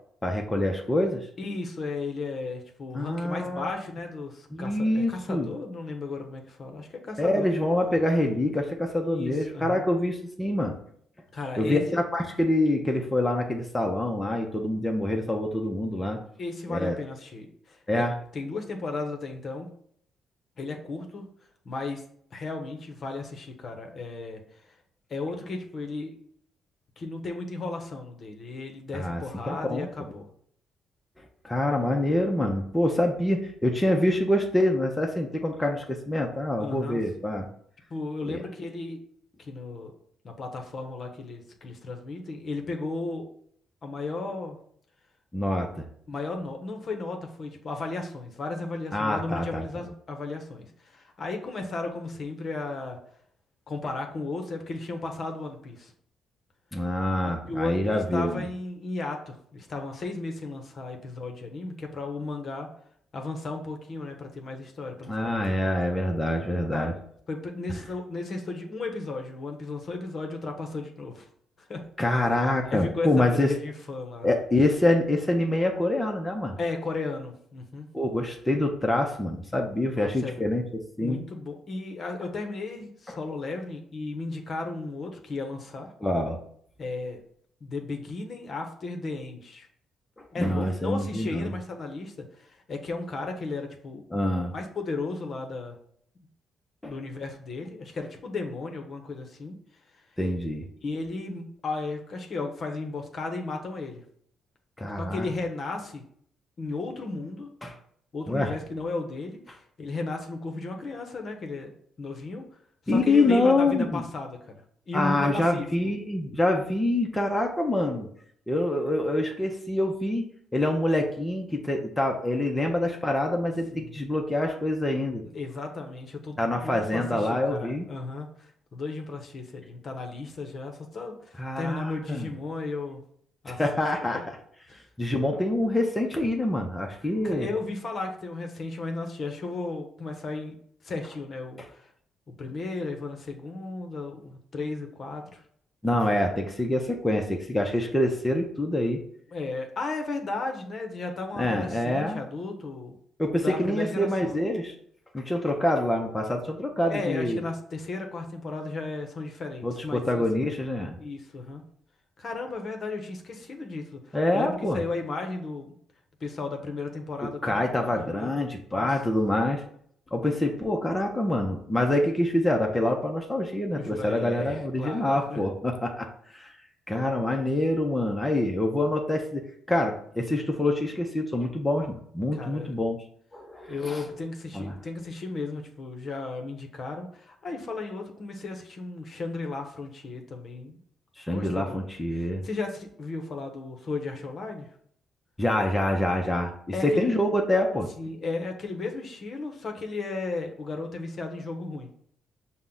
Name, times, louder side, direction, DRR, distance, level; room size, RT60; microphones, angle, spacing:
voice 1, 0.2-1.3 2.9-3.7 4.5-5.5 7.2-10.8 11.6-16.2 16.7-17.0 17.9-18.1 28.9-29.9 31.4-37.5 38.3-38.4 45.3-45.9 48.9-49.7 56.7-58.5 65.1-66.9 72.0-73.5 74.2-76.5 77.9-81.2 83.1-83.2 86.0-86.4 90.4-91.5 94.1-94.5 96.8-96.9 100.2-100.7 104.8-105.3 107.6-107.7 108.3-108.5 112.9-114.0 114.9-118.1 118.5-120.3 120.5-125.2 126.4-127.9 131.4-132.3 133.6-134.4 135.0-137.5 145.8-149.0 151.3-152.2 153.2-154.8 155.1-157.4 159.6-161.0 164.1-164.8 167.2-169.6 170.1-176.5 176.9-183.0 183.3-184.0 184.5-184.7 191.2-192.4 195.4-196.5 196.8-197.9, left 1 dB, 10° left, 1 dB, 0.6 m, -26 dB
voice 2, 1.4-7.5 9.0-9.9 11.3-11.8 16.4-18.0 18.3-19.7 20.6-21.2 21.6-22.0 22.3-24.4 25.1-26.1 27.0-30.3 36.6-37.0 37.9-39.0 39.4-39.9 40.2-43.3 43.8-44.6 46.1-53.0 53.7-55.9 57.2-62.7 63.1-65.8 66.7-66.9 67.3-71.3 71.7-71.8 72.6-74.3 76.6-77.9 80.0-80.4 81.0-85.9 86.8-87.2 87.6-89.7 90.3-94.1 94.5-95.8 96.9-99.5 100.8-104.0 105.0-106.0 106.6-107.5 108.1-111.7 112.0-112.4 112.9-114.5 114.9-115.9 123.7-124.0 125.2-133.0 133.4-133.8 134.1-134.3 134.7-134.8 137.2-140.5 140.8-141.9 142.3-145.4 149.3-152.9 153.3-154.4 156.9-160.5 161.0-161.6 162.2-165.8 166.2-168.3 168.7-168.9 173.7-175.4 182.3-182.8 183.7-190.8 191.3-191.8 192.1-194.7 196.7-197.1 198.0-201.9, left 3 dB, 50° left, 3 dB, 0.7 m, -35 dB
5.5 x 2.1 x 3.7 m, 0.65 s
cardioid pair, 90°, 0 cm